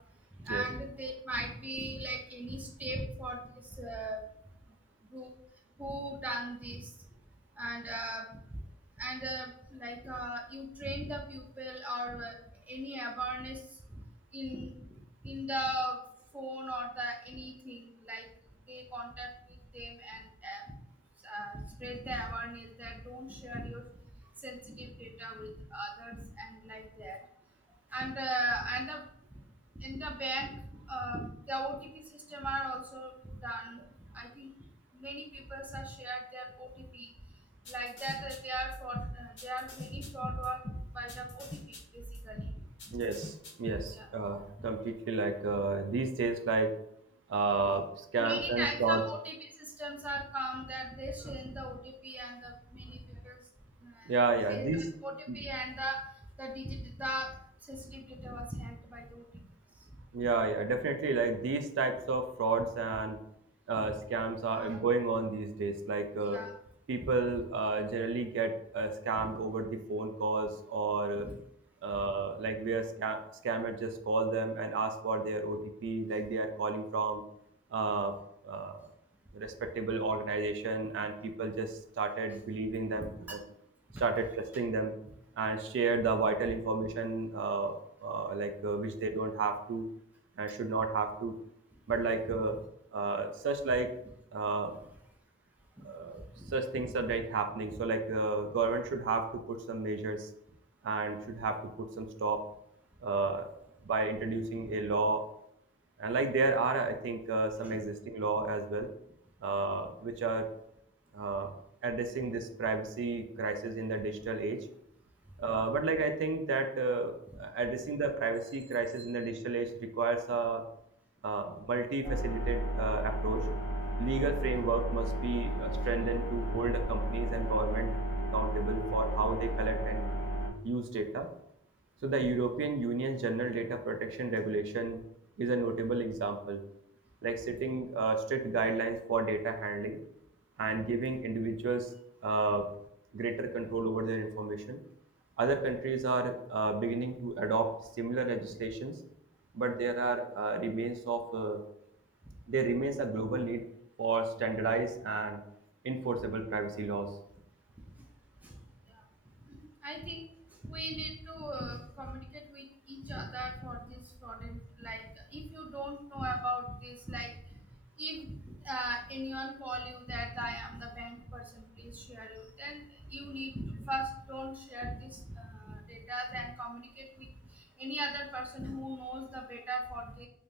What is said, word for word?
Yes. and there might be like any step for this uh, group who done this, and uh, and uh, like uh, you train the pupil or uh, any awareness in in the phone or the anything, like they contact with them and uh, uh, spread the awareness that don't share your sensitive data with others and like that. And uh, and the in the bank, uh, the O T P system are also done. I think many people have shared their O T P like that. Uh, they are fraud. Uh, there are many fraud work by the O T P basically. Yes, yes, Yeah, uh, completely. Like uh, these days, like uh, scams many and types of frauds. O T P systems are come that they send the O T P and the many people uh, Yeah, yeah. face the These O T P and the the digit the sensitive data was hacked by the O T Ps. Yeah, yeah, definitely. Like these types of frauds and uh, scams are Yeah, going on these days. Like uh, yeah, people uh, generally get uh, scammed over the phone calls, or uh, like where scam scammer just call them and ask for their O T P, like they are calling from uh, uh, respectable organization, and people just started believing them and started trusting them and share the vital information, uh, uh, like uh, which they don't have to and should not have to. But like uh, uh, such like uh, uh, such things are like happening. So like uh, government should have to put some measures and should have to put some stop uh, by introducing a law. And like there are, I think, uh, some existing law as well, uh, which are uh, addressing this privacy crisis in the digital age. Uh, but like I think that uh, addressing the privacy crisis in the digital age requires a, uh multi-faceted uh, approach. Legal framework must be uh, strengthened to hold the companies and government accountable for how they collect and use data. So the European Union's General Data Protection Regulation is a notable example, like setting uh, strict guidelines for data handling and giving individuals uh, greater control over their information. Other countries are uh, beginning to adopt similar legislations, but there are uh, remains of uh, there remains a global need for standardized and enforceable privacy laws. yeah. I think we need to uh, communicate with each other for this fraudulent. Like, if you don't know about this, like, if uh, anyone call you that I am the bank person, please share you. Then you need to first don't share this uh, data and communicate with any other person who knows the better for this.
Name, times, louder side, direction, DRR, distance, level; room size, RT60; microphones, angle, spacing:
voice 1, 0.4-4.2 5.1-5.3 5.8-6.9 7.6-8.3 9.0-12.3 12.7-13.6 13.9-14.0 14.3-14.7 15.2-16.0 16.3-18.2 18.7-19.3 19.7-20.6 21.2-23.8 24.4-27.2 27.9-29.0 29.3-29.4 29.8-30.6 30.9-33.8 34.1-34.5 34.9-37.1 37.7-40.6 40.9-42.5 42.9-43.0 43.9-44.1 48.2-53.4 53.8-54.1 54.5-56.0 56.4-57.3 57.7-59.2 63.7-63.9 64.5-64.7 66.2-66.6 71.2-71.3 83.3-83.4 90.5-90.6 95.8-95.9 96.4-96.5 158.4-158.6 159.5-160.3 160.7-167.6 168.0-172.8 173.1-177.3 177.5-180.3, right 1 dB, 10° right, 1 dB, 0.4 m, -39 dB
sound 1, 37.6-43.9, equal, 80° left, 1.2 m, -42 dB
voice 2, 42.9-46.7 47.3-49.0 54.1-54.8 55.3-55.4 60.1-63.2 63.7-66.4 66.9-71.3 71.8-77.2 77.7-78.2 78.4-78.8 79.3-83.4 84.0-84.9 85.4-89.9 90.4-91.4 91.9-92.6 92.9-93.9 94.3-94.8 95.8-96.2 96.5-100.3 100.8-101.6 102.0-102.4 103.0-103.5 103.8-105.3 106.0-108.9 109.4-110.5 111.1-111.5 111.8-114.6 115.4-120.6 121.2-123.5 124.0-127.9 128.3-130.1 130.6-131.3 132.0-135.0 135.4-136.6 137.2-140.0 140.6-141.9 142.2-142.7 143.1-144.8 145.4-148.9 149.5-151.6 152.5-153.6 154.0-155.4 155.8-157.1, right 3 dB, 85° right, 8 dB, 0.4 m, -32 dB
sound 2, 122.0-130.5, right 1 dB, 20° left, 1.0 m, -33 dB
3.3 x 2.5 x 2.6 m, 0.73 s
head